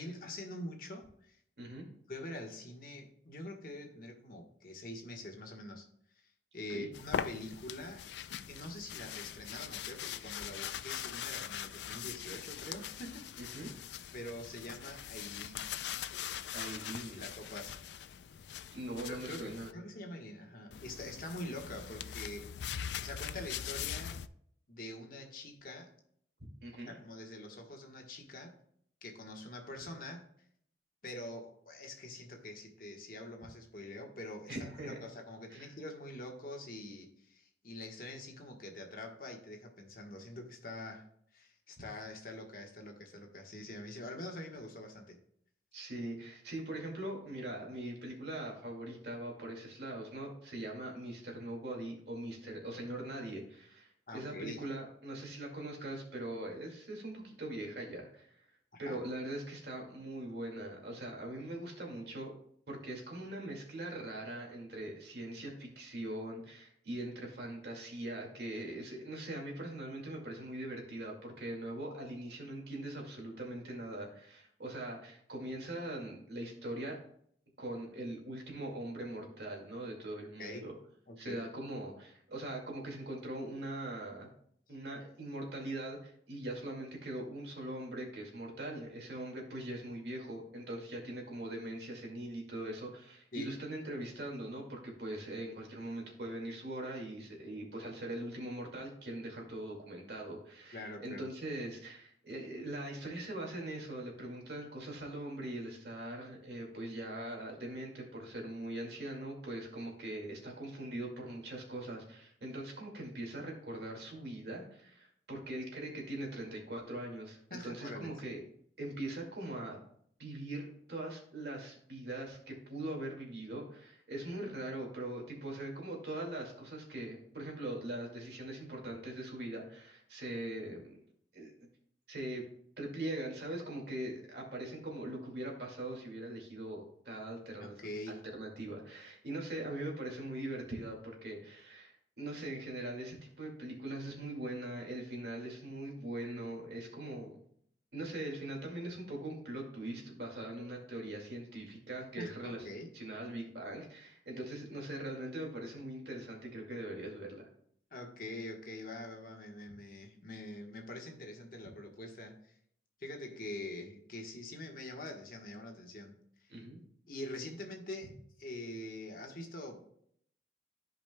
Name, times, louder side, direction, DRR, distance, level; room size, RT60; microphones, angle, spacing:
voice 1, 0.0-1.4 2.1-5.8 6.5-8.0 8.5-13.6 14.1-15.7 17.1-17.8 19.1-22.7 23.0-24.2 24.7-25.9 26.9-28.5 29.0-30.2 31.0-41.0 41.3-45.2 54.1-54.6 58.7-59.0 80.4-80.7 81.1-81.4 93.3-93.6 100.7-101.3 117.5-118.1 137.6-138.2 152.2-152.9 157.9-162.5 163.0-166.5 167.1-168.1 168.4-169.9, left 1 dB, 50° left, 3 dB, 1.3 m, -45 dB
sound 1, 6.9-19.7 20.7-24.3, left 9 dB, 75° left, 0.3 m, -42 dB
voice 2, 13.4-13.7 16.5-17.2 18.7-19.7 26.4-27.0 34.5-35.0 35.5-35.7 45.7-58.5 58.8-62.3 62.7-77.0 77.6-80.7 81.2-84.3 84.7-118.4 118.8-119.8 120.2-131.0 131.3-131.5 132.1-132.4 132.8-137.8 138.1-147.4 147.9-152.7 152.9-157.5 166.5-166.8, right 1 dB, 70° right, 0 dB, 2.1 m, -42 dB
14.0 x 5.1 x 2.2 m, 0.65 s
head